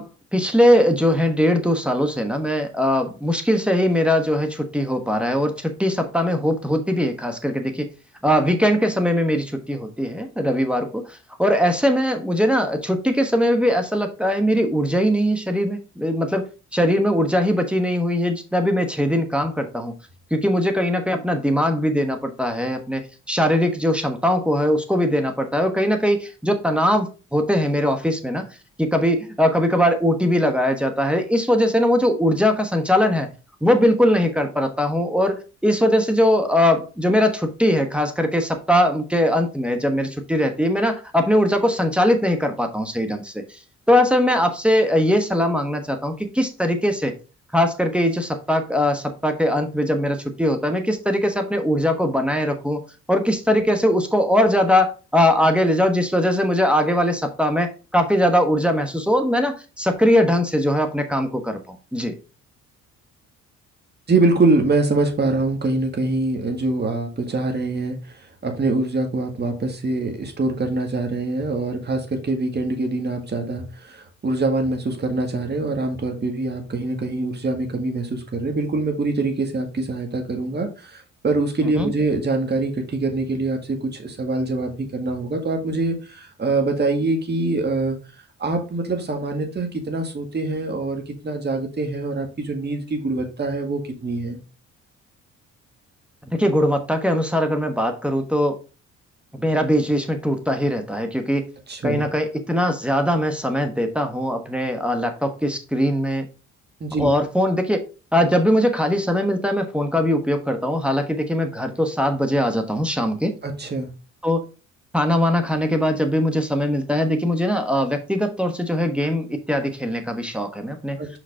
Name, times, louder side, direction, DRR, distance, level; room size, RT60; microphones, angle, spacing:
voice 1, 0.0-7.9 8.2-19.9 20.3-28.5 28.8-33.3 33.6-43.6 43.9-47.1 47.5-52.8 53.1-62.2 81.6-81.9 96.3-98.6 99.3-101.5 101.8-106.3 107.0-107.8 108.1-113.3 114.2-114.4 114.9-121.0, equal, 5° right, 5 dB, 1.2 m, -21 dB
voice 2, 64.1-68.0 68.4-88.0 88.4-94.4 101.7-102.1 106.8-107.1 113.4-113.9 121.0-121.2, right 2 dB, 35° right, 4 dB, 1.9 m, -24 dB
5.8 x 5.2 x 3.5 m, 0.32 s
cardioid pair, 90°, 30 cm